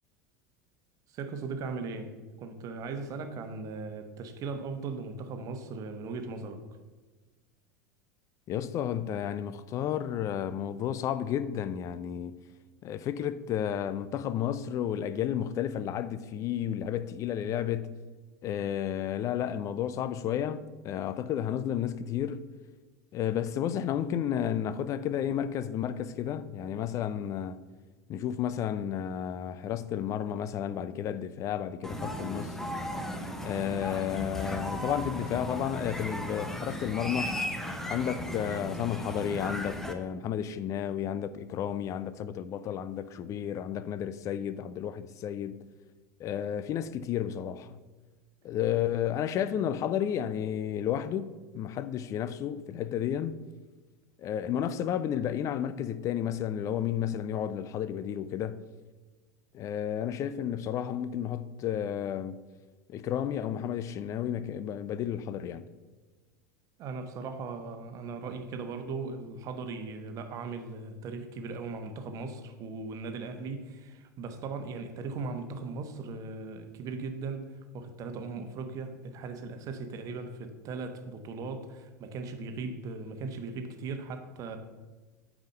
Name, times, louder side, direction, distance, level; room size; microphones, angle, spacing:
voice 1, 1.1-2.1 2.4-6.6 66.8-84.6, right 4 dB, 40° right, 1.2 m, -38 dB
voice 2, 8.5-12.3 12.8-18.0 18.4-22.4 23.1-27.6 28.1-32.6 33.4-37.4 37.9-45.6 46.2-47.8 48.4-53.4 54.2-58.6 59.5-62.4 62.9-65.7, left 9 dB, 35° left, 0.5 m, -32 dB
sound 1, 31.8-39.9, equal, 5° left, 1.0 m, -36 dB
9.1 x 5.0 x 6.6 m
figure-of-eight pair, 75°, 9 cm